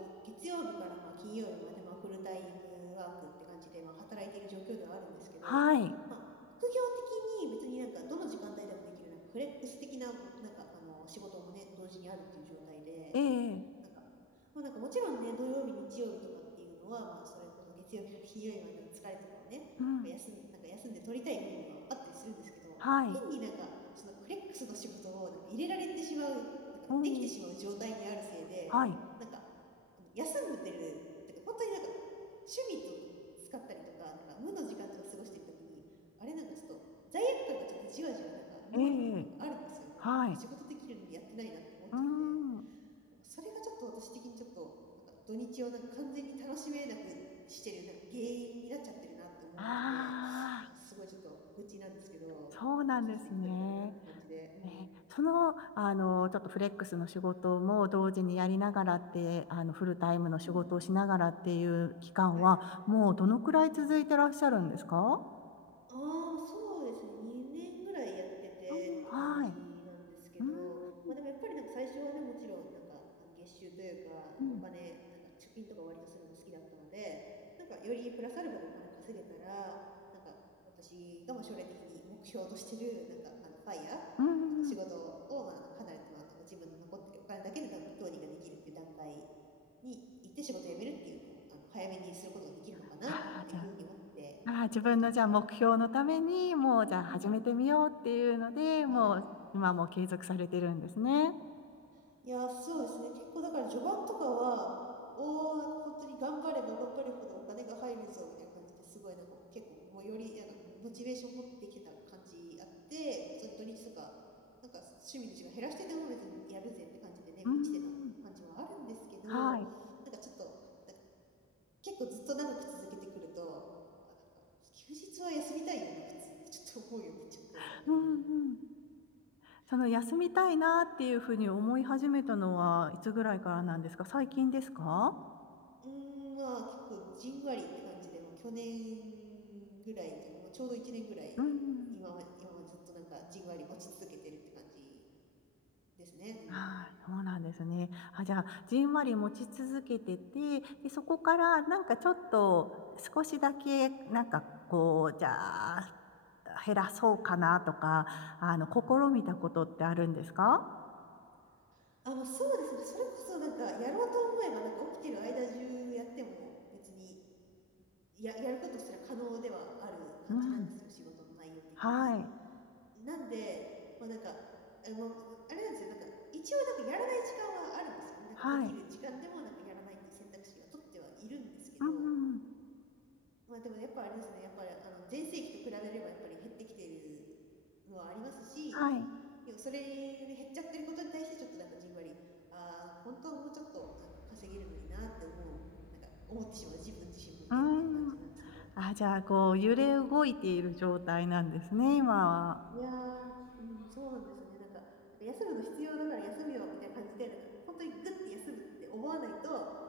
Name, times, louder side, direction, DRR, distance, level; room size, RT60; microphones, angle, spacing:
voice 1, 0.0-5.6 6.6-13.1 14.5-16.2 16.6-19.6 20.0-22.8 23.1-23.7 24.0-26.5 26.8-28.8 29.2-29.4 30.0-31.0 31.4-31.9 32.5-33.2 33.5-35.8 36.2-36.8 37.1-40.5 40.8-41.9 42.2-42.4 43.2-44.7 45.1-47.2 47.5-52.6 52.9-53.2 53.6-54.9 60.4-60.7 62.3-62.5 65.9-68.9 69.2-70.8 71.1-77.2 77.6-79.8 80.2-80.3 80.8-83.2 83.4-84.0 84.5-89.2 89.8-90.0 90.4-93.2 93.5-94.4 95.0-95.4 96.8-97.2 98.8-99.3 102.2-104.8 105.1-109.3 109.5-111.4 111.7-114.1 114.7-117.6 117.8-118.0 118.2-119.6 120.0-120.5 121.8-122.9 123.1-123.6 124.7-126.4 126.7-128.2 135.8-141.4 141.9-145.0 146.0-146.6 162.0-167.1 168.1-172.1 172.9-173.6 174.0-174.3 174.8-181.5 181.8-182.1 183.5-186.5 186.8-187.3 187.9-188.8 189.5-192.1 192.5-195.6 196.3-197.6 197.9-198.7 202.7-204.7 205.2-209.6, right 2 dB, 40° right, 2 dB, 1.7 m, -43 dB
voice 2, 5.4-5.9 13.1-13.6 19.8-20.1 22.8-23.2 26.9-27.3 28.7-28.9 38.7-39.2 40.0-40.4 41.9-42.7 49.6-50.7 52.6-53.9 54.6-54.9 55.1-65.2 68.7-69.6 70.4-71.1 74.4-74.6 84.2-84.8 93.1-93.2 93.5-93.7 94.5-99.2 99.5-101.3 117.4-118.1 119.3-119.6 127.5-128.6 129.7-135.1 141.4-142.0 146.5-149.3 149.6-152.7 153.2-154.4 154.7-155.9 156.5-160.6 170.3-170.7 171.8-172.3 178.4-178.7 181.8-182.4 188.7-189.1 197.5-198.2 198.8-202.6, left 7 dB, 75° left, 19 dB, 0.4 m, -31 dB
sound 1, 193.8-204.3, left 2 dB, 45° left, 0.7 m, -56 dB
19.0 x 8.5 x 8.4 m, 2.6 s
head